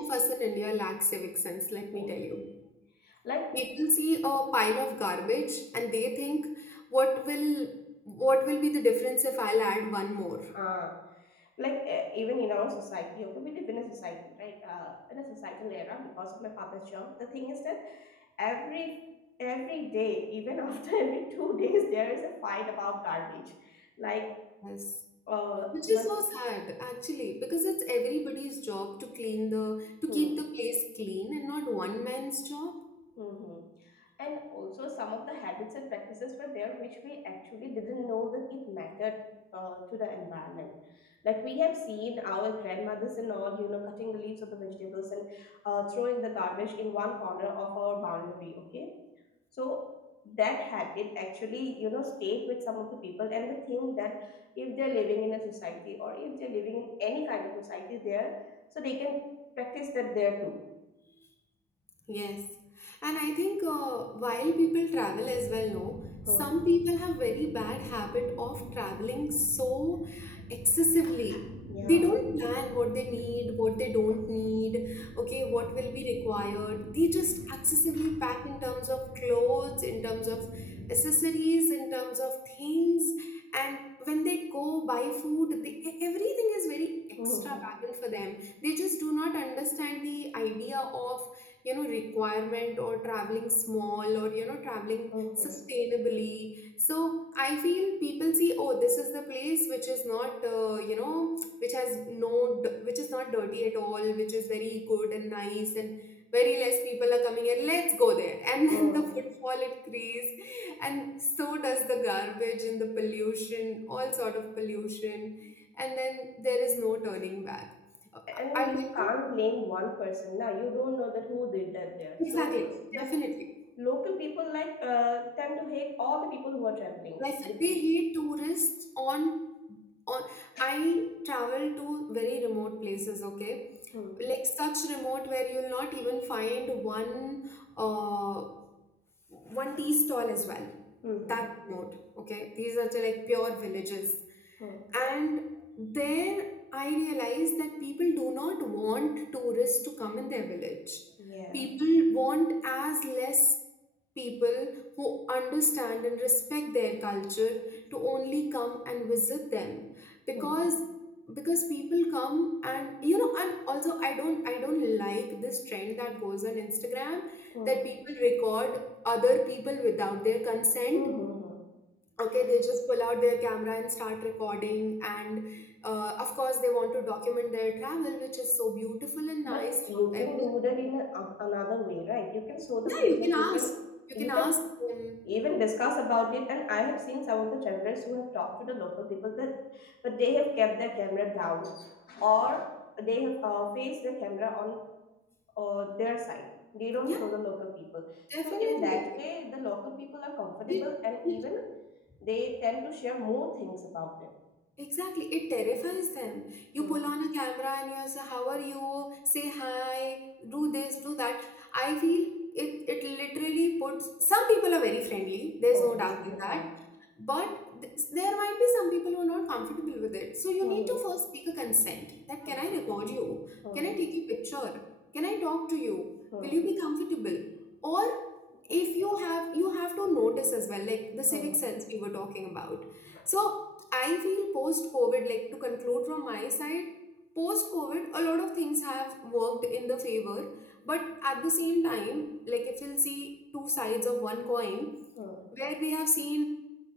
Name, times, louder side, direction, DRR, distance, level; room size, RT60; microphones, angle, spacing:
voice 1, 0.0-2.5 3.5-7.7 8.1-10.5 24.6-25.0 25.7-32.8 62.1-62.5 62.8-71.4 71.8-86.9 87.3-95.1 95.7-101.3 101.6-105.9 106.3-111.1 111.4-117.7 118.1-119.1 122.2-123.3 127.2-128.7 129.0-129.8 130.1-133.7 134.2-138.5 139.3-140.7 141.2-144.1 144.9-145.5 145.8-151.0 151.5-153.5 154.2-154.7 155.0-160.8 161.3-171.1 172.2-179.8 180.1-180.5 182.8-183.7 184.1-185.2 197.1-197.3 198.3-199.1 200.7-200.8 201.2-201.3 204.8-216.7 217.2-224.8 225.1-226.1 226.4-227.5 227.8-228.3 228.7-233.6 233.9-236.9 237.4-240.5 240.8-244.9 245.5-246.5, left 1 dB, 10° left, 5 dB, 0.9 m, -31 dB
voice 2, 10.5-10.9 11.6-18.9 19.4-23.4 24.0-24.2 25.3-26.0 30.1-30.3 33.2-33.6 34.2-39.2 39.5-40.7 41.2-48.9 49.6-49.8 50.2-58.3 58.7-59.1 59.6-60.6 66.3-66.4 70.7-70.8 71.7-72.0 87.2-87.6 95.1-95.6 108.7-109.0 118.4-122.6 122.9-123.1 123.8-127.5 130.6-130.7 133.9-134.1 141.0-141.3 144.6-144.8 151.2-151.6 160.3-160.6 167.5-167.8 170.9-171.6 179.4-179.6 179.9-183.7 184.1-184.5 185.2-192.7 193.0-194.8 195.6-196.4 196.7-198.0 198.4-201.6 202.2-204.3 206.8-207.0 215.7-216.6 220.6-221.0 222.5-222.6 223.6-223.9 226.3-226.6 231.3-231.5 245.2-245.4, left 5 dB, 55° left, 0 dB, 1.7 m, -33 dB
sound 1, 65.3-81.1, equal, 75° right, 2.9 m, -44 dB
6.2 x 5.0 x 5.9 m, 0.96 s
cardioid pair, 90°, 20 cm